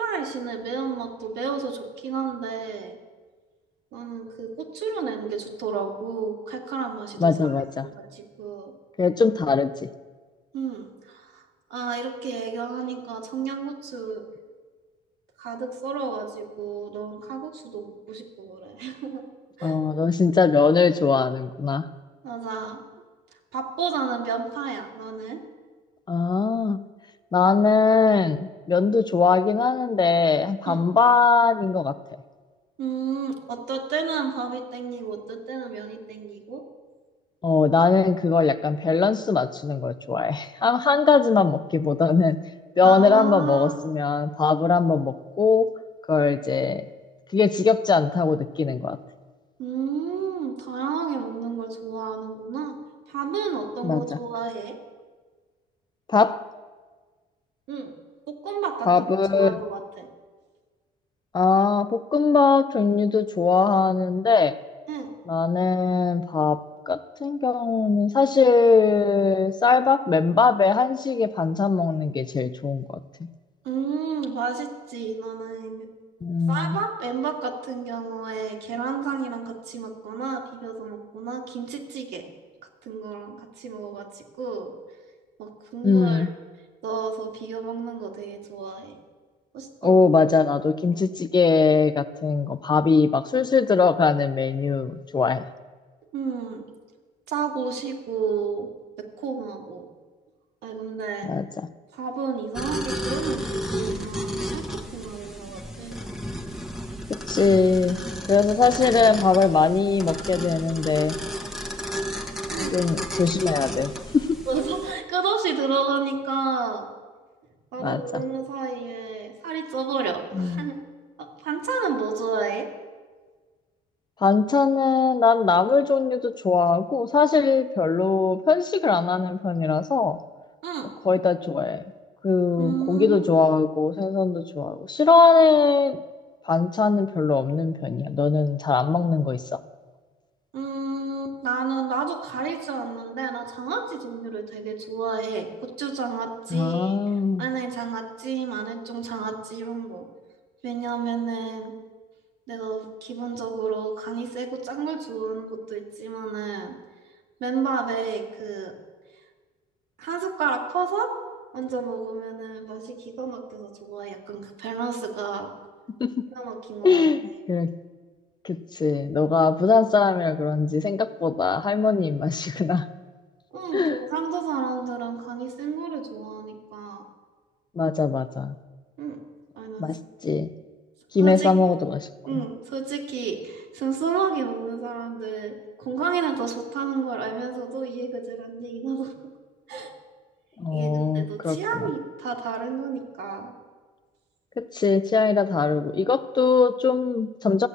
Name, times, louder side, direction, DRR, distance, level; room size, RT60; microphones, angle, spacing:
voice 1, 0.0-3.0 3.9-7.6 7.9-8.7 10.5-11.4 11.7-14.2 15.4-19.2 19.6-19.8 22.2-22.8 23.5-25.4 30.7-30.8 32.8-36.6 42.8-43.7 49.6-52.8 53.1-54.8 57.7-57.9 58.3-58.9 59.3-60.1 64.9-65.1 73.6-75.9 76.5-82.2 82.8-84.7 85.4-86.3 86.8-89.0 89.5-90.0 96.1-96.6 97.3-98.7 99.0-99.9 100.6-101.3 101.9-104.6 104.9-106.0 112.5-112.8 114.5-116.9 117.7-120.9 121.2-122.7 130.6-130.9 132.6-133.3 140.5-147.0 147.4-150.1 150.6-151.7 152.5-156.7 157.4-158.7 160.0-161.1 161.5-165.5 166.4-167.0 173.5-177.0 179.0-179.2 179.6-179.9 181.2-181.5 182.3-189.1 189.7-189.9 190.7-193.5, right 5 dB, 80° right, 2 dB, 2.4 m, -30 dB
voice 2, 7.2-7.9 9.0-9.9 19.6-21.9 26.1-26.8 27.3-32.0 37.4-42.4 42.8-45.7 46.1-46.9 47.3-49.0 53.8-54.2 56.1-56.4 58.9-59.6 61.3-64.6 65.3-73.0 76.2-76.8 85.8-86.3 89.8-95.4 101.2-101.7 107.1-108.0 108.3-111.2 112.7-114.4 117.8-118.2 120.3-120.7 124.2-130.2 131.0-131.8 132.2-136.0 136.5-139.6 146.5-147.4 166.0-166.3 166.8-167.7 168.4-172.9 173.7-174.0 177.8-178.6 179.8-180.5 181.1-182.4 190.6-191.9 194.6-197.7, left 4 dB, 25° left, 13 dB, 0.6 m, -21 dB
sound 1, 102.5-114.9, equal, ahead, 1.5 m, -32 dB
14.0 x 8.3 x 8.2 m, 1.4 s
cardioid pair, 110°, 17 cm